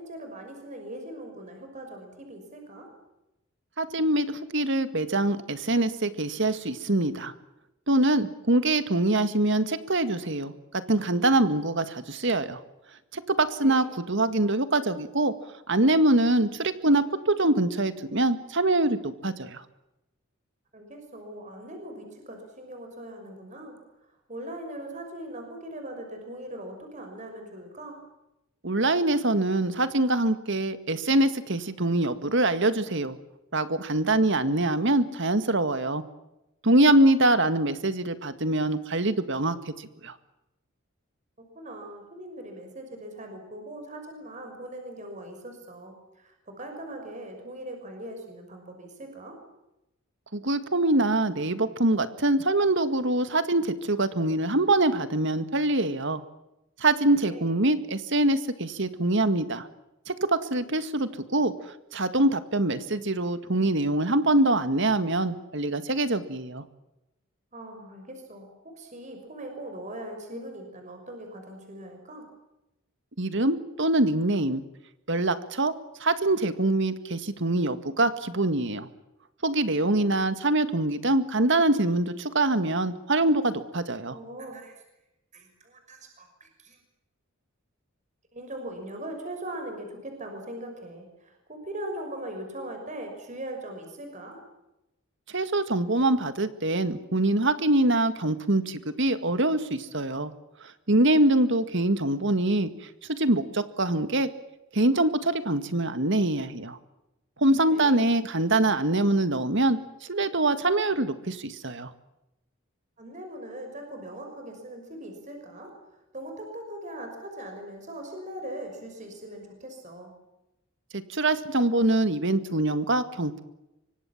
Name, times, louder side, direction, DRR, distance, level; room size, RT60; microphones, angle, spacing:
voice 1, 0.0-2.9 13.6-13.9 20.7-28.0 37.2-37.4 41.5-49.4 57.1-57.6 67.5-72.2 80.0-80.2 84.1-84.8 85.3-86.8 88.3-94.4 107.7-108.1 113.0-120.1, right 1 dB, 35° right, 4 dB, 6.2 m, -40 dB
voice 2, 3.8-7.3 7.9-12.6 13.1-15.3 15.7-19.6 28.6-33.2 33.5-36.0 36.6-39.7 40.0-40.1 50.3-56.2 56.8-59.7 60.1-66.6 73.2-74.6 75.1-75.7 76.0-78.9 79.4-84.2 95.3-100.3 100.9-102.7 103.1-104.3 104.7-106.8 107.4-109.8 110.1-111.9 120.9-123.4, right 2 dB, 60° right, 11 dB, 2.0 m, -24 dB
25.5 x 24.0 x 7.4 m, 0.91 s
head